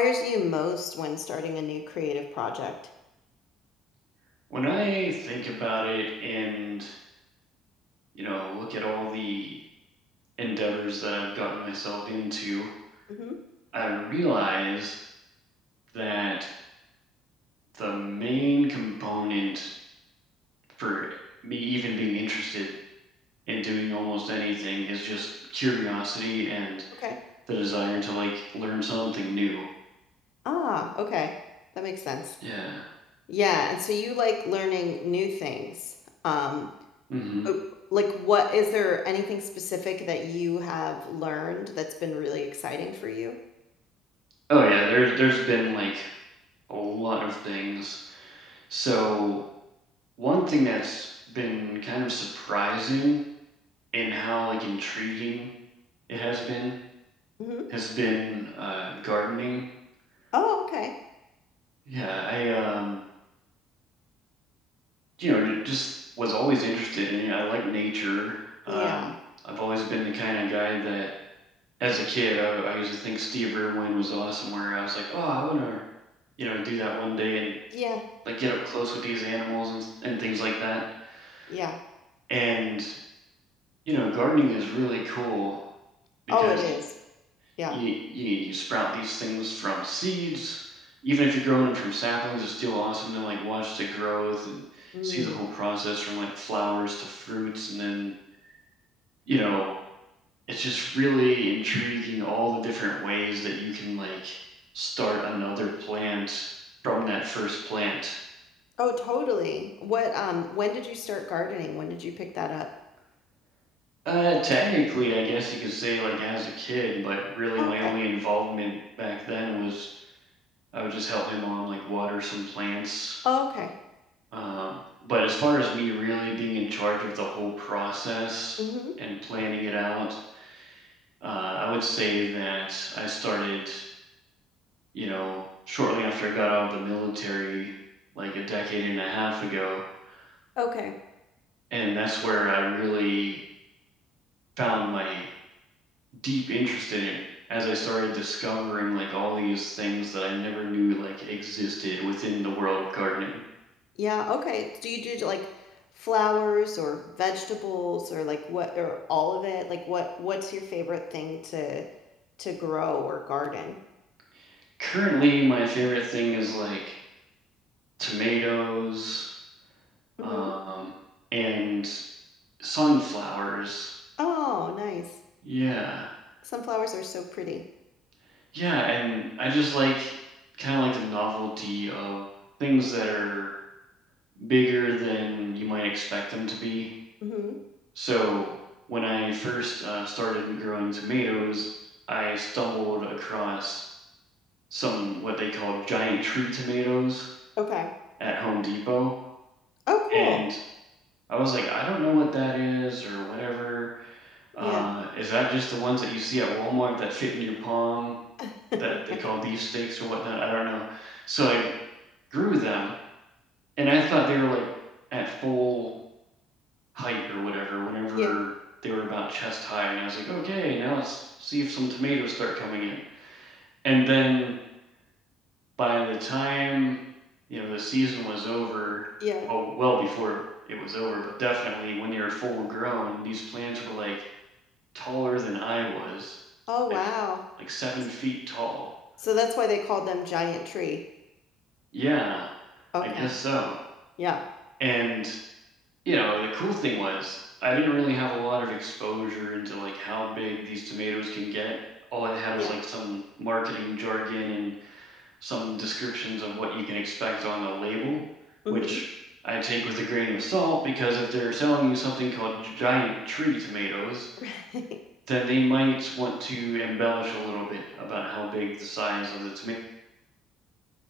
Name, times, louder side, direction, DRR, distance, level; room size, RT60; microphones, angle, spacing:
voice 1, 0.0-2.7 13.2-13.4 27.0-27.2 30.4-31.3 31.8-32.4 33.3-35.7 36.2-36.7 37.4-37.6 37.9-43.4 57.4-57.6 60.3-60.9 68.7-69.1 77.7-78.0 81.5-81.8 86.3-86.8 87.6-87.8 94.9-95.4 108.8-112.7 117.6-117.9 123.2-123.7 128.6-128.9 140.6-140.9 154.0-155.4 156.0-161.8 162.4-163.7 170.2-170.5 174.2-175.0 176.5-177.6 187.2-187.6 197.6-197.9 199.9-200.4 204.6-204.9 208.4-209.0 218.2-218.4 229.2-229.5 236.7-237.4 239.2-241.0 242.9-243.3 244.2-244.4 252.6-252.8 258.6-259.0 264.4-264.8, left 6 dB, 70° left, 6 dB, 0.3 m, -28 dB
voice 2, 4.5-7.0 8.2-9.5 10.4-12.7 13.7-15.0 15.9-16.5 17.7-19.7 20.8-21.2 21.4-22.7 23.5-27.0 27.5-29.7 32.4-32.8 37.1-37.5 44.5-46.1 46.7-49.4 50.2-53.2 53.9-55.5 56.1-56.7 57.7-59.6 61.9-63.0 65.2-65.9 66.2-69.1 69.4-71.1 71.8-75.8 76.4-77.6 78.3-81.6 82.3-83.0 83.9-85.6 86.4-86.6 87.7-90.6 91.0-98.1 99.3-99.7 100.5-104.3 104.7-106.5 106.8-108.2 114.0-119.9 120.7-123.2 124.3-124.8 125.0-128.6 129.0-130.8 131.2-133.8 134.9-137.7 138.2-140.3 141.7-143.4 144.6-145.3 146.2-147.2 147.5-153.4 164.3-164.5 164.8-167.0 168.0-169.3 170.2-170.9 171.3-172.0 172.6-173.9 175.4-176.1 178.5-180.1 180.6-182.2 182.6-183.6 184.4-186.9 188.0-188.6 188.9-191.7 192.1-193.8 194.7-197.3 198.2-199.2 200.1-200.6 201.3-208.2 208.8-211.7 212.3-212.9 213.8-214.6 215.1-215.9 216.9-218.5 218.8-223.6 223.8-224.5 225.8-227.0 227.5-229.1 229.5-230.4 230.7-234.2 234.9-236.4 237.7-238.9 241.9-242.5 243.0-243.8 244.8-245.4 246.1-251.7 252.1-258.2 258.7-259.0 259.4-264.3 265.3-269.7, right 1 dB, 65° right, -1 dB, 0.8 m, -28 dB
3.8 x 3.2 x 2.7 m, 0.92 s
cardioid pair, 165°, 0 cm